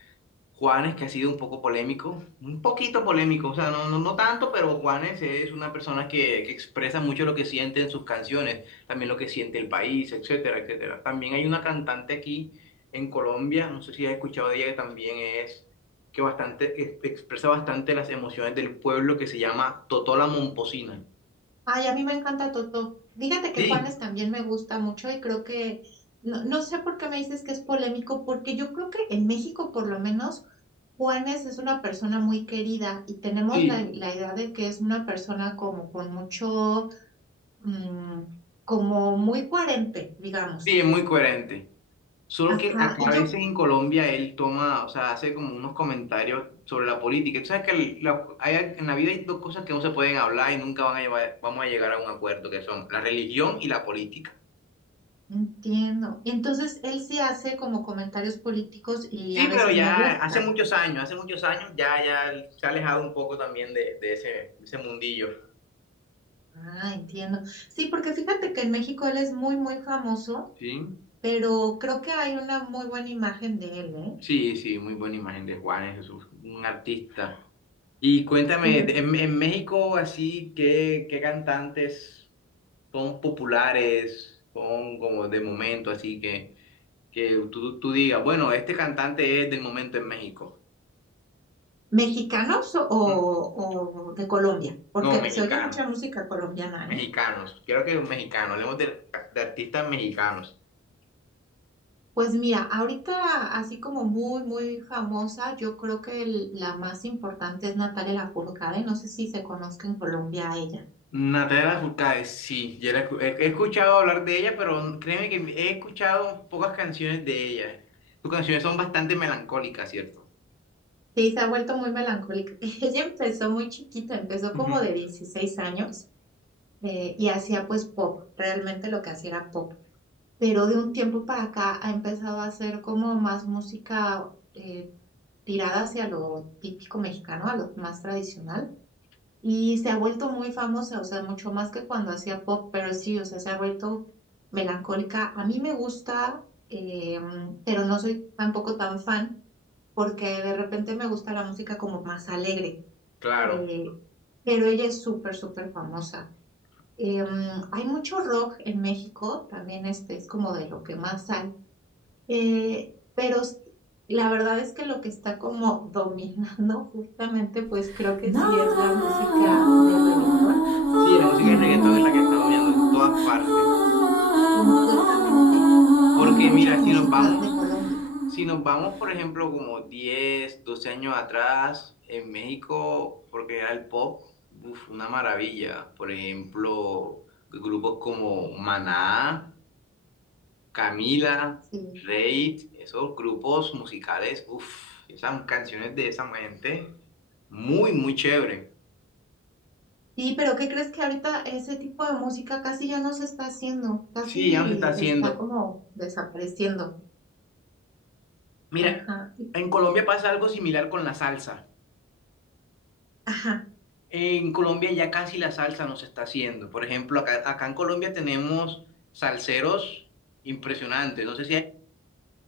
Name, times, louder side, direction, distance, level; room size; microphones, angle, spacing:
voice 1, 0.6-12.5 12.9-15.6 16.1-21.0 23.6-23.9 33.5-33.8 40.7-41.6 42.3-54.3 59.3-65.4 70.6-71.0 74.2-77.4 78.0-82.2 82.9-86.5 87.1-90.5 93.1-93.2 95.0-95.8 96.9-100.5 111.1-117.8 118.2-120.1 124.5-124.8 153.2-153.6 171.0-173.7 176.2-177.5 178.3-184.2 184.5-187.2 187.5-189.5 190.7-191.6 192.0-196.9 197.5-198.6 204.3-205.4 208.7-209.0 209.5-211.6 214.1-218.8 219.2-220.0 220.5-221.6, left 5 dB, 75° left, 0.4 m, -26 dB
voice 2, 21.7-22.9 23.2-25.7 26.2-30.4 31.0-36.9 37.6-38.3 38.7-40.7 42.5-43.3 55.3-60.4 66.5-70.5 71.2-74.1 78.6-78.9 91.9-97.0 102.2-110.8 121.2-126.0 126.8-129.7 130.4-134.3 134.5-134.8 135.5-138.6 139.4-144.0 144.5-146.4 146.7-149.3 150.0-152.7 153.4-153.9 154.4-156.2 157.0-161.5 162.3-162.8 163.2-163.5 164.1-170.6 171.4-172.0 174.5-175.6 176.2-178.0 191.7-192.0 200.2-206.9 208.8-209.2 213.3-213.6, right 1 dB, 20° right, 0.6 m, -28 dB
sound 1, 168.0-179.0, right 1 dB, 65° right, 0.9 m, -19 dB
2.4 x 2.1 x 2.6 m
head